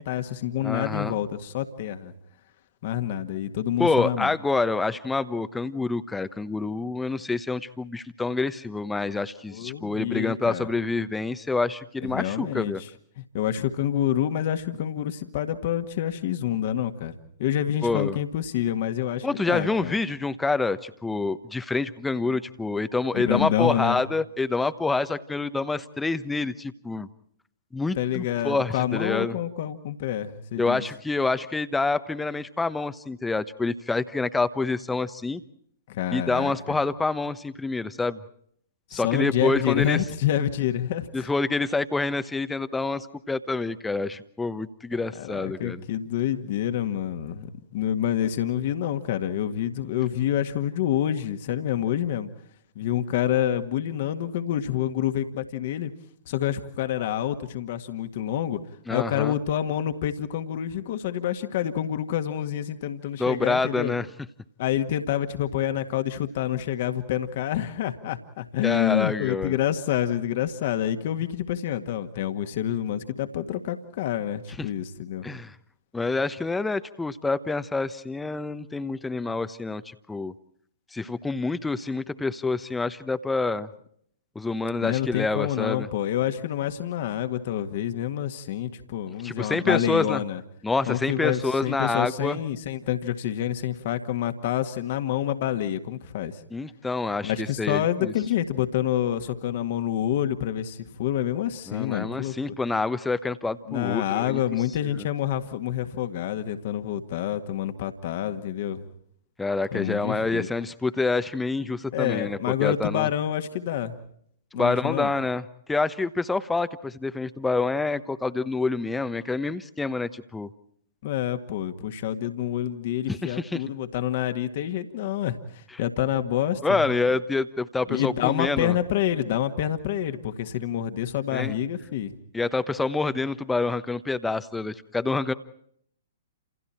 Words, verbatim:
assim, com nada em Aham. volta, só terra. Mais nada. E todo mundo se Pô, dá mal. agora, eu acho que uma boa, canguru, cara. Canguru, eu não sei se é um tipo bicho tão agressivo, mas acho que, tipo, ele E, brigando pela cara, sobrevivência, eu acho que ele machuca, viu? realmente. Eu acho que o canguru, mas acho que o canguru se pá dá pra tirar xis um, dá não, cara? Eu já vi gente falando que é Pô. impossível, mas eu acho Pô, que tu já dá, viu um cara. vídeo de um cara, tipo, de frente com o canguru, tipo, ele, toma, ele dá uma Grandão, né? porrada, ele dá uma porrada, só que o canguru dá umas três nele, tipo, Tá muito ligado? Com forte, a tá mão ou ligado? com, com, com o pé? Você Eu acho diz. que eu acho que ele dá primeiramente com a mão, assim, tá ligado? Tipo, ele fica naquela posição assim e dá umas Caraca. porradas com a mão, assim, primeiro, sabe? Só Só que no jab depois, quando ele, direto, jab direto. depois que ele sai correndo assim, ele tenta dar umas com o pé também, cara. Eu acho, pô, muito engraçado, Caraca, cara. que doideira, mano. No- Mas esse eu não vi, não, cara. Eu vi, do- eu vi, eu acho que eu vi de hoje, sério mesmo, hoje mesmo. Vi um cara bulinando um canguru. Tipo, o canguru veio bater nele, só que eu acho que o cara era alto, tinha um braço muito longo. Aí o cara Aham. botou a mão no peito do canguru e ficou só de braço esticado. E o canguru com as mãozinhas assim, tentando chegar, Dobrada, entendeu? né? Aí ele tentava, tipo, apoiar na cauda e chutar, não chegava o pé no cara. Caraca, Muito mano. engraçado, muito engraçado. Aí que eu vi que, tipo assim, ó, então, tem alguns seres humanos que dá pra trocar com o cara, né? Tipo isso, entendeu? Mas acho que não é, né? Tipo, se para pensar assim, é, não tem muito animal assim, não. Tipo, se for com muito, assim, muita pessoa assim, eu acho que dá pra. Os humanos É, acho não que tem leva, como não, sabe? pô. Eu acho que no máximo na água, talvez, mesmo assim, tipo, vamos dizer, Tipo, uma cem pessoas na. baleiona. Nossa, Como cem que vai pessoas cem na pessoas água. sem, sem tanque de oxigênio, sem faca, matar sem- na mão uma baleia? Como que faz? Então, acho que Acho que isso aí é só daquele difícil. jeito, botando, socando a mão no olho pra ver se fura, mas mesmo assim, Não, mas mano, mesmo que assim, loucura. pô, na água você vai ficando pro lado pro Na outro, é água, muita gente impossível. ia morrer, afo- morrer afogada, tentando voltar, tomando patada, entendeu? É Caraca, já é muito uma, ia ser uma difícil. disputa, eu acho que meio injusta também, É, né? mas Porque ela agora o tá no. tubarão eu acho que dá. Não acha Tubarão dá, não? né? Porque eu acho que o pessoal fala que pra se defender de tubarão é colocar o dedo no olho mesmo, é aquele mesmo esquema, né? Tipo, É, pô, puxar o dedo no olho dele, enfiar tudo, botar no nariz, tem jeito não, é. Já tá na bosta. mano, ia, ia, ia tá o E pessoal dá uma comendo. perna pra ele, dá uma perna pra ele, porque se ele morder sua Sim. barriga, fi. Ia tá o pessoal mordendo o tubarão, arrancando um pedaço, né? Tipo, cada um arrancando.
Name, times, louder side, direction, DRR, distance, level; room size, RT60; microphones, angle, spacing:
voice 1, 0.0-2.1 2.8-4.3 9.5-10.7 12.0-12.9 13.2-17.1 17.4-20.0 22.3-22.4 23.1-24.0 28.0-30.8 35.9-36.5 38.9-41.3 45.1-52.3 52.8-55.9 56.3-58.6 58.9-63.9 64.6-75.3 84.8-90.4 90.9-96.4 97.2-102.3 103.7-108.8 109.7-110.5 111.9-114.0 114.5-115.1 121.0-126.9 127.9-132.1, left 11 dB, 50° left, 7 dB, 1.9 m, -27 dB
voice 2, 0.6-1.1 3.8-12.8 17.8-18.2 19.2-27.1 27.7-29.4 30.6-35.4 36.1-38.2 38.9-40.0 41.1-45.8 58.9-59.3 63.2-64.1 68.6-69.5 75.2-75.5 75.9-80.3 80.9-83.7 84.3-85.9 89.2-90.2 90.6-92.4 96.5-98.1 101.7-104.4 104.9-105.0 109.4-113.1 114.5-120.5 123.1-123.6 126.6-128.7 131.3-131.5 132.3-135.3, left 3 dB, 5° left, 13 dB, 1.1 m, -27 dB
30.0 x 28.5 x 4.5 m, 0.68 s
figure-of-eight pair, 110°, 0 cm